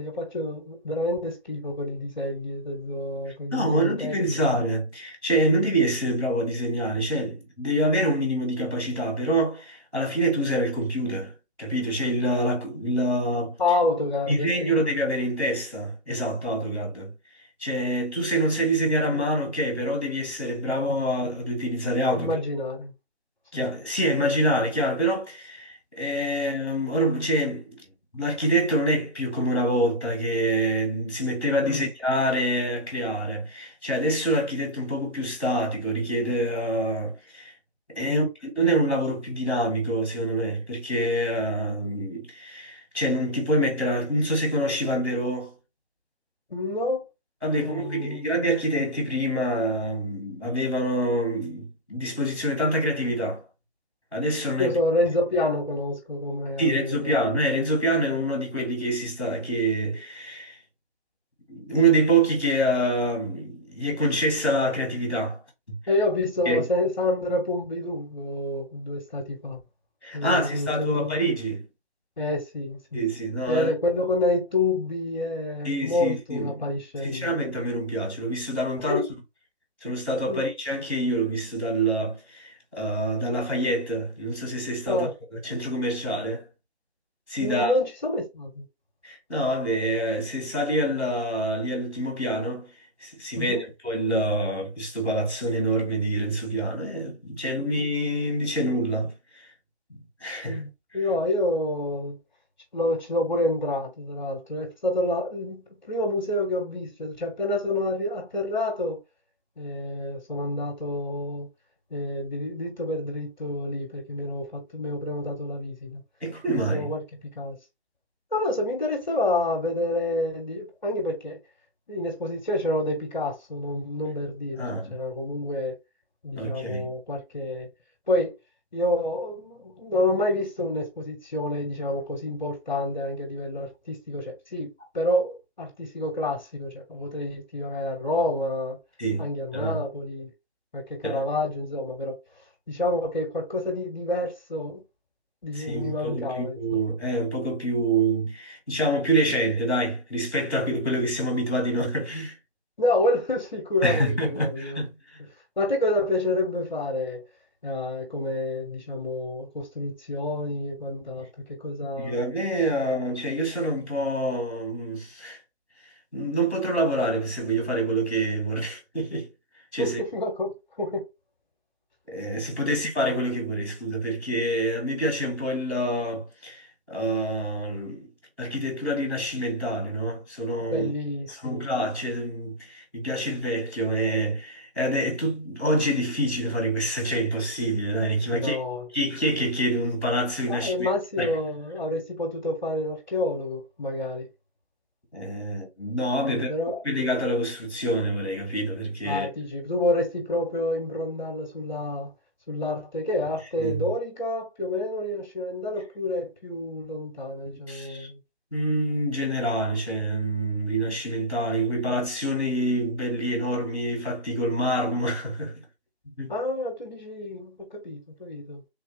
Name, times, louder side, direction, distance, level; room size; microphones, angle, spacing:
voice 1, 0.0-4.4 13.6-14.8 22.1-22.9 23.5-23.7 31.6-31.9 38.0-38.3 46.5-47.0 47.5-48.3 54.6-57.1 65.9-69.6 70.1-71.2 72.2-73.0 73.5-77.3 78.8-79.1 80.3-80.4 84.9-85.1 87.4-88.7 93.3-93.6 97.6-97.7 100.5-102.2 102.7-109.0 109.6-111.5 111.9-116.0 116.5-117.6 118.3-121.4 121.9-124.6 124.9-125.7 126.2-127.7 128.1-128.3 128.7-134.7 134.9-138.8 139.2-140.3 140.7-142.1 142.7-144.8 145.4-146.6 152.8-154.8 155.2-155.3 155.6-157.2 157.6-162.1 162.7-163.0 169.8-171.0 172.6-172.8 180.7-181.7 188.3-188.9 190.5-194.3 196.2-196.8 199.0-202.1 202.5-208.2 216.3-218.6, left 1 dB, 45° left, 0.8 m, -28 dB
voice 2, 3.5-11.3 11.6-13.5 14.3-17.1 17.6-22.3 23.5-27.8 28.1-37.5 37.9-45.5 47.4-53.4 54.1-54.8 56.6-60.6 61.5-65.4 65.7-65.8 66.4-66.6 70.0-71.6 72.9-73.7 75.6-76.5 77.0-79.0 79.8-85.1 85.4-86.5 87.3-87.7 89.0-92.7 93.0-99.4 100.2-100.6 116.2-116.9 124.6-124.9 126.3-126.9 139.0-139.3 139.5-139.8 141.0-141.2 145.5-152.3 153.8-154.9 162.0-165.4 166.1-169.3 169.7-170.0 172.1-178.1 178.4-180.9 181.3-188.6 188.9-190.9 191.2-191.3 195.1-196.5 196.8-199.3 203.6-203.8 207.7-208.1 208.5-215.6 216.2-216.3, right 1 dB, 5° right, 1.0 m, -26 dB
3.4 x 2.3 x 3.4 m
figure-of-eight pair, 165°, 32 cm